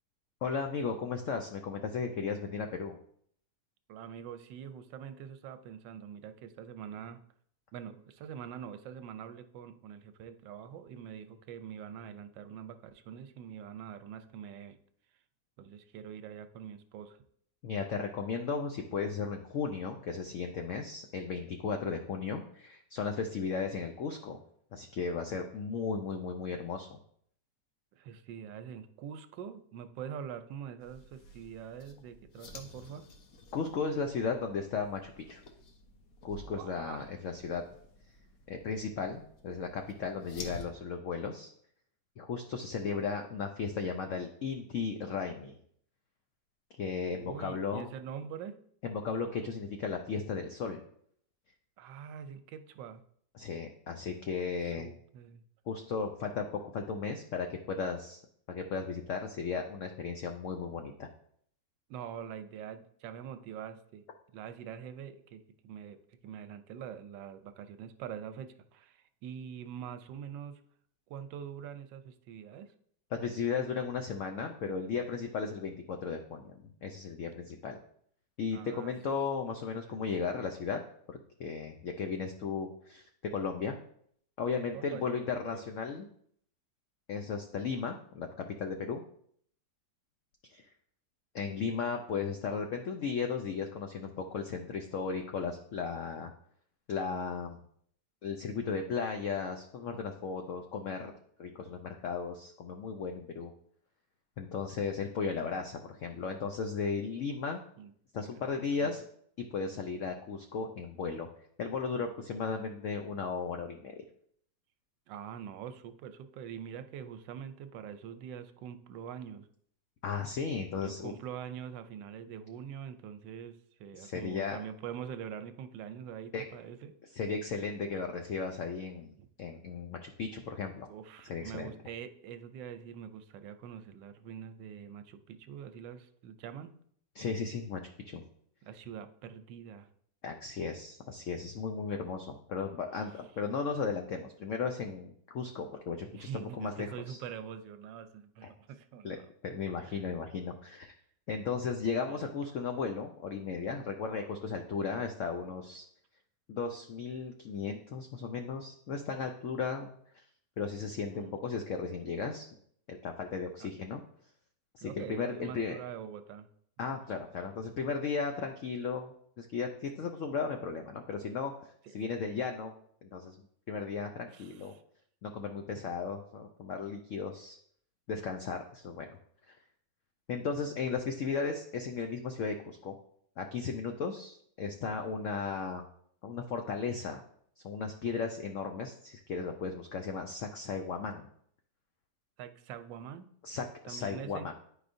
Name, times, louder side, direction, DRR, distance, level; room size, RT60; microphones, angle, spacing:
voice 1, 0.4-3.0 17.6-24.4 24.7-27.0 33.5-35.4 36.2-37.6 38.5-41.5 42.2-45.5 46.8-47.9 48.8-50.8 53.3-54.9 55.7-58.2 58.5-61.1 73.1-77.8 78.4-80.8 81.1-83.8 84.4-86.1 87.1-89.0 90.5-90.6 91.3-96.3 96.9-97.6 98.2-101.1 101.4-103.5 104.4-107.6 108.1-109.0 109.5-111.3 111.6-114.0 120.0-121.1 124.0-124.6 126.3-126.5 127.1-130.9 131.3-131.7 137.2-137.8 138.1-138.2 140.2-147.2 148.4-148.5 149.0-149.2 149.4-150.9 151.3-155.9 156.5-160.0 160.6-162.5 162.9-164.0 164.7-165.8 166.8-172.7 173.0-173.4 173.7-174.7 175.2-177.6 178.1-179.1 179.5-179.6 180.3-183.0 183.4-185.9 186.2-187.2 187.6-191.3 193.4-194.5, left 5 dB, 85° left, 5 dB, 0.6 m, -35 dB
voice 2, 3.9-7.2 7.7-14.8 15.6-17.2 27.9-33.1 36.4-37.1 47.1-48.6 51.8-53.0 54.6-55.4 61.9-64.0 64.3-70.6 71.1-72.7 78.5-78.9 79.4-80.0 84.5-85.6 107.8-107.9 108.2-108.9 115.1-119.5 120.7-126.9 129.2-129.3 130.9-136.7 138.6-139.9 146.1-149.3 149.8-150.0 152.1-152.3 161.1-161.4 163.6-163.8 164.8-166.5 166.8-167.0 172.1-172.2 174.3-174.8 192.4-193.3 193.9-194.5, right 8 dB, 90° right, 10 dB, 1.3 m, -44 dB
sound 1, 30.8-40.7, left 2 dB, 60° left, 1.1 m, -51 dB
9.8 x 4.8 x 2.6 m, 0.65 s
omnidirectional pair, 1.9 m